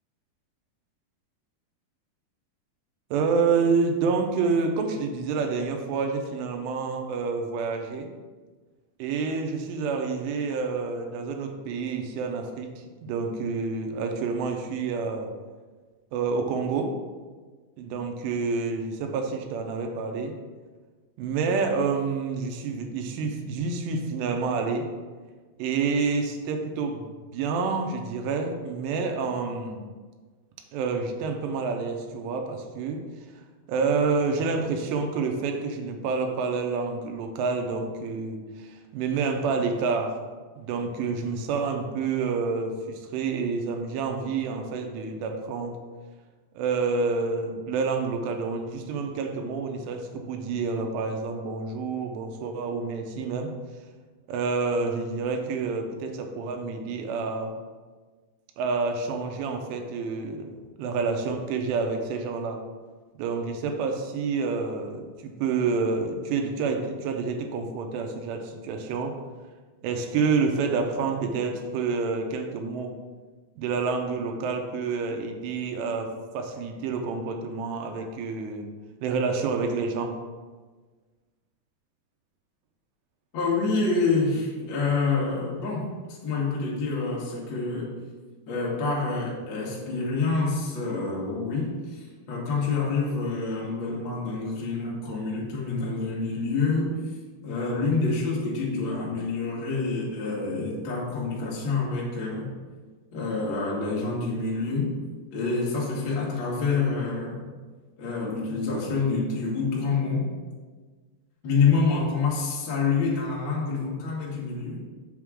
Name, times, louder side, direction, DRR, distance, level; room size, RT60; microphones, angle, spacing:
voice 1, 3.1-8.1 9.0-12.7 13.0-15.3 16.1-17.0 17.8-20.4 21.2-24.9 25.6-29.8 30.7-33.1 33.7-40.2 40.6-45.8 46.5-53.5 54.3-57.5 58.6-62.6 63.2-69.2 69.8-72.9 73.6-78.7 79.0-80.2, right 4 dB, 85° right, 4 dB, 2.9 m, -28 dB
voice 2, 83.3-85.9 86.2-87.9 88.5-97.0 97.4-102.5 103.1-104.9 105.3-107.5 108.0-110.3 111.4-114.8, left 4 dB, 80° left, -4 dB, 1.0 m, -27 dB
6.6 x 3.6 x 6.1 m, 1.4 s
omnidirectional pair, 4.9 m